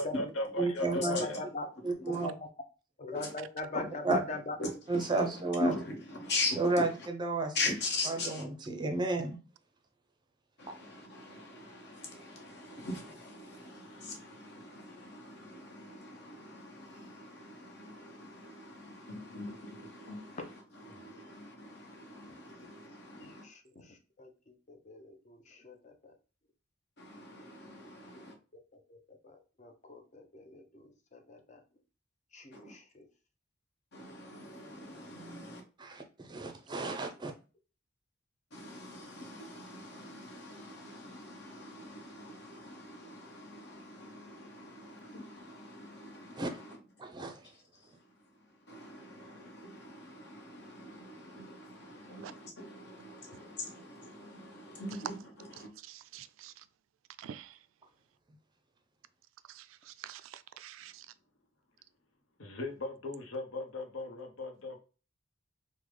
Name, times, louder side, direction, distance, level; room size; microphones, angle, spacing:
voice 1, 0.0-1.4 62.4-64.8, left 1 dB, 85° left, 0.8 m, -37 dB
voice 2, 0.6-1.2 1.8-2.3 4.0-4.2 4.9-5.7 6.6-7.6 8.0-9.4 35.8-37.3 46.4-46.6 47.0-47.4, right 3 dB, 25° right, 0.5 m, -32 dB
voice 3, 1.2-1.7 2.1-2.3 3.0-4.6 23.4-23.9 24.2-24.3 24.7-25.4 25.6-25.7 29.6-30.8 31.1-31.6 32.3-33.1 35.3-35.5, left 2 dB, 35° left, 0.6 m, -41 dB
voice 4, 3.7-4.2 4.6-5.3 5.6-6.8 7.5-8.4 10.6-23.4 27.0-28.3 32.5-32.7 33.9-35.6 38.5-46.4 48.7-55.2 55.6-55.7, left 2 dB, 60° left, 1.0 m, -41 dB
voice 5, 55.9-56.5 57.2-57.5 59.5-61.1, right 10 dB, 80° right, 0.3 m, -48 dB
3.6 x 2.1 x 3.1 m
head